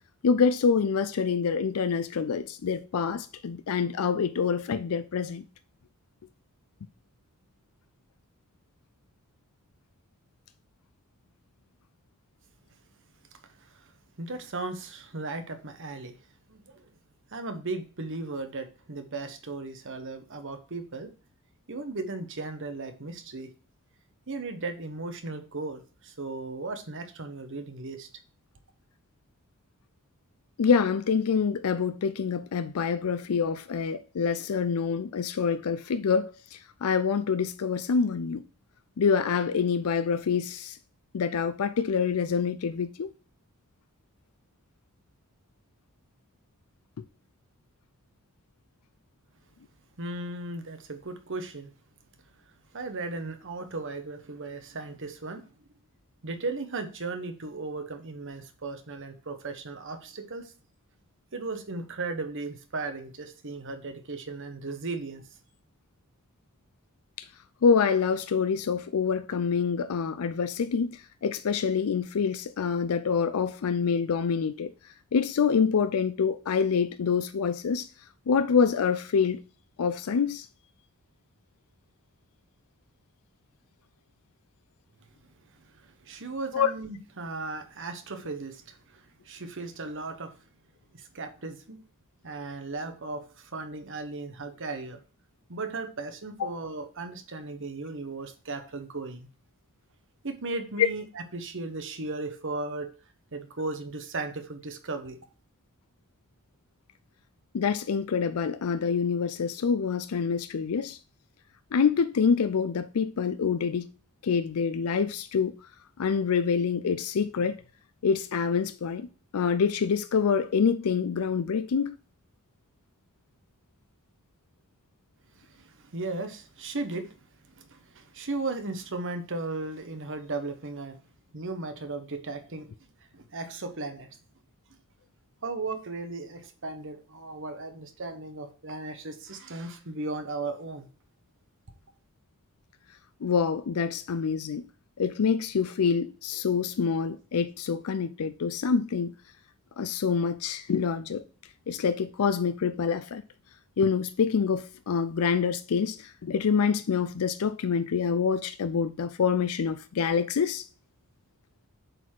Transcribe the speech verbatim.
You get so invested in their internal struggles, their past, and how it all affect their present. That sounds right up my alley. I'm a big believer that the best stories are the, about people, even within genre like mystery. You need that emotional core. So, what's next on your reading list? Yeah, I'm thinking about picking up a biography of a lesser known historical figure. I want to discover someone new. Do you have any biographies that have particularly resonated with you? Hmm, that's a good question. I read an autobiography by a scientist once, detailing her journey to overcome immense personal and professional obstacles. It was incredibly inspiring just seeing her dedication and resilience. Oh, I love stories of overcoming uh, adversity, especially in fields uh, that are often male dominated. It's so important to highlight those voices. What was her field of science? She was an uh, astrophysicist. She faced a lot of skepticism and lack of funding early in her career, but her passion for understanding the universe kept her going. It made me appreciate the sheer effort that goes into scientific discovery. That's incredible. Uh, the universe is so vast and mysterious. And to think about the people who dedicate their lives to unraveling its secret, it's awe-inspiring. Uh, did she discover anything groundbreaking? Yes, she did. She was instrumental in her developing a new method of detecting exoplanets. Her work really expanded our understanding of planetary systems beyond our own. Wow, that's amazing. It makes you feel so small yet so connected to something uh, so much larger. It's like a cosmic ripple effect. You know, speaking of uh, grander scales, it reminds me of this documentary I watched about the formation of galaxies.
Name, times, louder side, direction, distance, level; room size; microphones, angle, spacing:
voice 1, 0.2-5.4 30.6-38.4 39.0-40.8 41.1-43.1 67.2-67.3 67.6-74.7 75.1-77.9 78.3-79.4 79.8-80.5 86.5-86.7 96.4-96.5 100.8-100.9 107.5-111.0 111.7-113.9 114.2-115.5 116.0-117.6 118.0-119.1 119.3-122.0 143.2-144.6 145.0-149.1 149.8-151.2 151.7-153.2 153.8-160.7, left 6 dB, 75° left, 0.4 m, -26 dB
voice 2, 13.4-13.9 14.2-16.2 16.5-16.9 17.3-21.1 21.7-23.5 24.3-28.1 50.0-51.7 52.7-55.5 56.2-60.5 61.3-65.3 85.5-90.4 90.9-91.8 92.2-95.0 95.5-99.3 100.2-102.9 103.3-105.2 125.3-127.1 127.5-131.0 131.3-132.7 133.1-134.2 135.4-140.9, right 3 dB, 60° right, 1.2 m, -36 dB
7.8 x 4.3 x 4.6 m
head